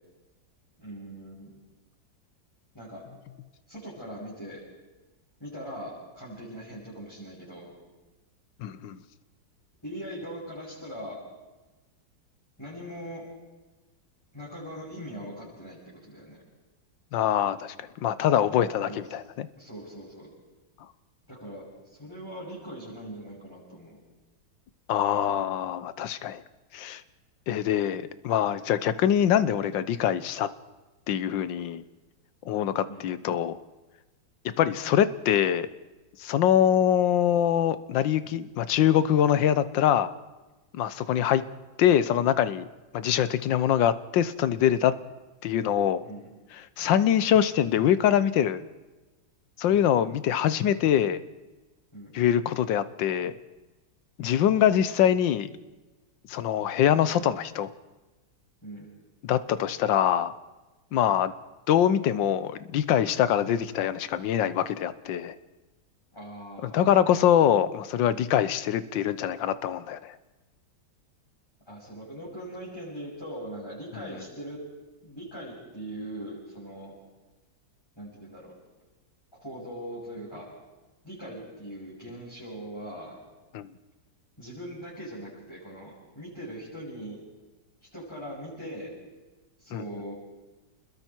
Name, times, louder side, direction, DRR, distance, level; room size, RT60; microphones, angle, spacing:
voice 1, 0.8-1.6 2.7-3.0 3.7-4.6 5.4-7.7 9.8-11.2 12.6-13.2 14.3-16.4 18.8-19.2 19.6-20.3 21.3-24.0 32.9-33.1 46.0-46.3 49.7-49.9 51.9-52.1 54.2-54.8 58.6-58.9 63.4-63.7 66.1-67.0 71.7-74.6 75.0-76.9 78.0-78.5 79.4-80.5 81.0-83.2 84.4-87.2 87.8-88.9 89.6-90.1, equal, 10° left, -9 dB, 6.8 m, -41 dB
voice 2, 8.6-9.0 17.1-19.5 24.9-26.4 26.7-27.0 27.5-30.5 31.1-31.8 32.5-33.6 34.6-35.7 36.2-40.1 40.7-41.5 41.8-42.7 42.9-44.9 45.4-46.0 46.8-48.6 49.6-51.2 52.1-53.3 54.2-55.5 56.3-57.7 59.2-60.3 60.9-61.3 61.7-65.3 66.6-70.2 83.5-83.7 89.7-89.8, left 10 dB, 80° left, 14 dB, 1.6 m, -24 dB
29.5 x 21.0 x 4.5 m, 1.2 s
omnidirectional pair, 2.0 m